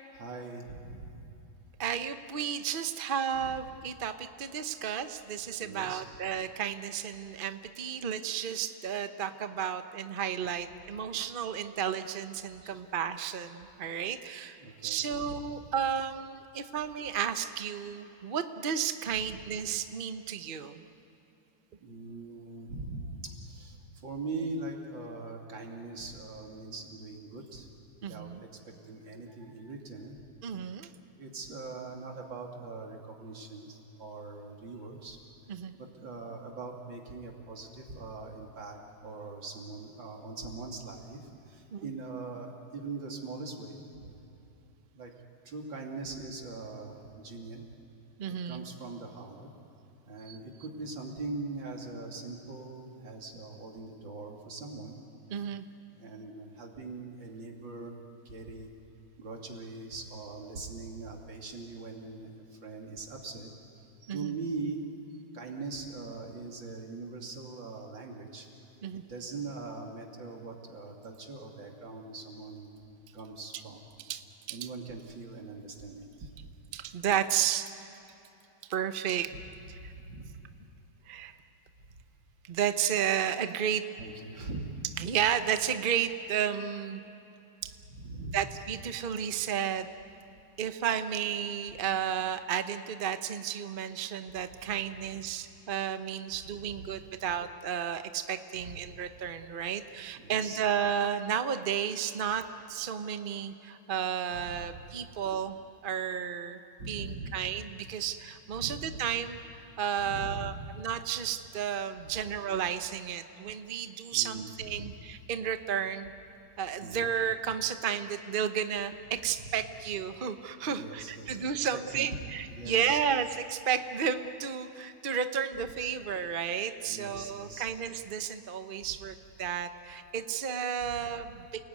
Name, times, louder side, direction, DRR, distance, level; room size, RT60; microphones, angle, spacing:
voice 1, 0.1-1.3 3.4-3.5 5.6-6.0 12.6-12.8 14.6-15.4 21.8-27.7 28.1-28.5 28.8-30.2 31.2-35.2 35.7-41.2 41.5-43.8 45.0-45.1 45.5-47.6 48.5-49.5 50.1-55.0 56.0-57.9 58.3-58.7 59.2-63.5 64.1-64.8 65.3-68.5 68.9-72.7 73.1-73.8 74.5-76.3 79.3-79.4 79.8-80.3 84.0-84.7 87.9-88.4 96.8-96.9 97.7-97.9 98.6-98.7 100.2-100.6 104.3-104.7 106.8-107.4 108.5-108.9 110.0-110.7 112.0-112.2 114.1-114.9 116.8-117.1 119.4-119.5 120.7-123.0 126.9-127.7 130.8-131.0, right 3 dB, 65° right, 1 dB, 3.4 m, -41 dB
voice 2, 1.8-20.8 28.0-28.4 30.4-30.9 35.5-35.7 41.7-41.9 48.2-48.7 50.3-50.4 55.3-55.6 64.1-64.3 68.8-69.0 74.0-74.7 76.7-77.7 78.7-79.3 79.7-79.9 81.1-81.4 82.4-83.9 85.0-87.0 87.6-87.7 88.3-89.9 90.6-102.4 102.7-105.6 105.8-106.6 106.9-116.1 116.6-131.6, right 8 dB, 50° right, 9 dB, 0.6 m, -32 dB
29.0 x 19.5 x 9.5 m, 3.0 s
omnidirectional pair, 2.2 m